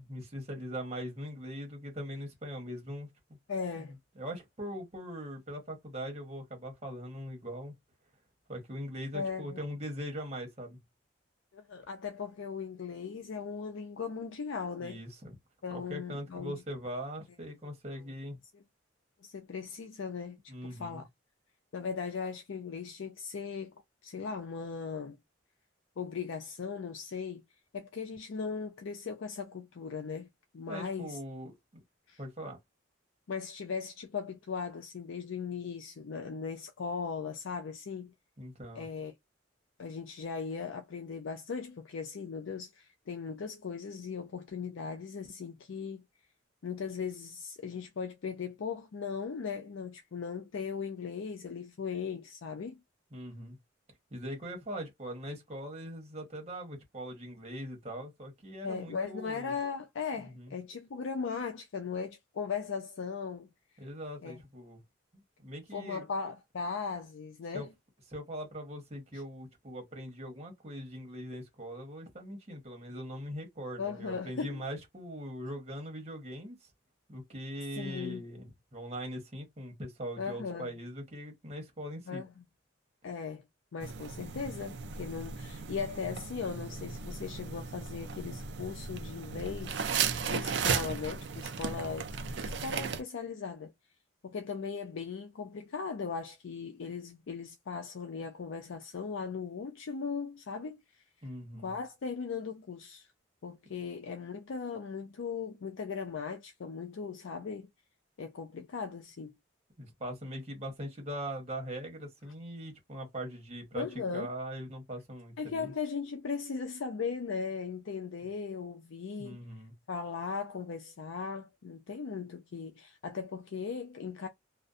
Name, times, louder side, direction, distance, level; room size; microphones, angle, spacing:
voice 1, 0.0-3.1 4.2-7.7 8.5-10.8 14.8-15.3 15.7-18.4 20.5-21.0 30.7-31.8 32.2-32.6 38.4-38.9 53.1-53.5 54.1-59.5 60.2-60.5 63.8-64.8 65.4-66.0 67.5-67.7 68.1-76.7 77.1-82.2 101.2-101.7 109.8-113.8 114.1-115.7 119.2-119.7, equal, 30° right, 1.0 m, -41 dB
voice 2, 3.5-4.0 9.1-9.6 11.5-15.0 15.6-16.6 18.5-18.6 19.2-21.1 21.7-25.2 26.0-27.4 27.7-31.2 32.1-32.2 33.3-38.1 38.7-39.1 39.8-46.1 46.6-52.8 58.6-63.5 64.2-64.4 65.7-67.7 69.1-69.2 73.8-74.6 77.8-78.2 80.2-80.7 82.1-82.4 83.0-83.4 83.7-89.8 90.2-92.1 92.4-93.7 94.2-100.8 101.6-103.1 103.4-107.7 108.2-109.3 113.7-114.3 115.4-119.4 119.9-124.3, left 5 dB, 75° left, 0.4 m, -38 dB
sound 1, 83.8-93.0, right 6 dB, 60° right, 0.4 m, -36 dB
2.6 x 2.0 x 2.4 m
head